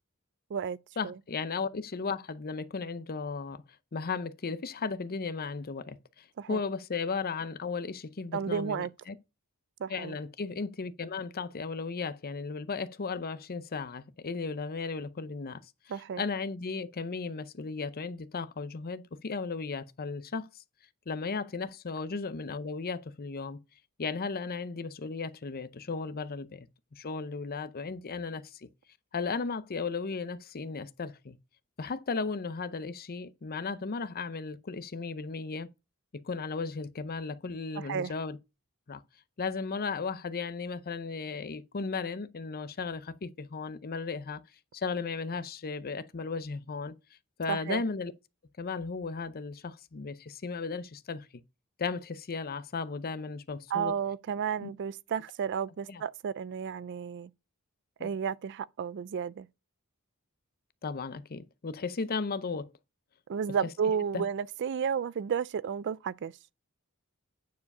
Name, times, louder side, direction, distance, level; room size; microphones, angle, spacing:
voice 1, 1.0-3.6 3.9-9.2 9.9-15.6 15.9-20.6 21.1-23.6 24.0-28.7 29.1-31.4 31.8-35.7 36.1-38.4 38.9-39.0 39.4-44.4 44.7-46.9 47.4-48.1 48.6-51.3 51.8-53.9 54.6-54.7 55.9-56.0 58.0-58.1 60.8-62.7 64.1-64.2, left 4 dB, 45° left, 0.6 m, -35 dB
voice 2, 8.3-8.9 9.8-10.1 15.9-16.2 37.9-38.1 47.5-47.8 53.7-57.3 58.0-59.5 63.3-66.3, right 7 dB, 55° right, 0.4 m, -32 dB
9.4 x 4.8 x 5.4 m
head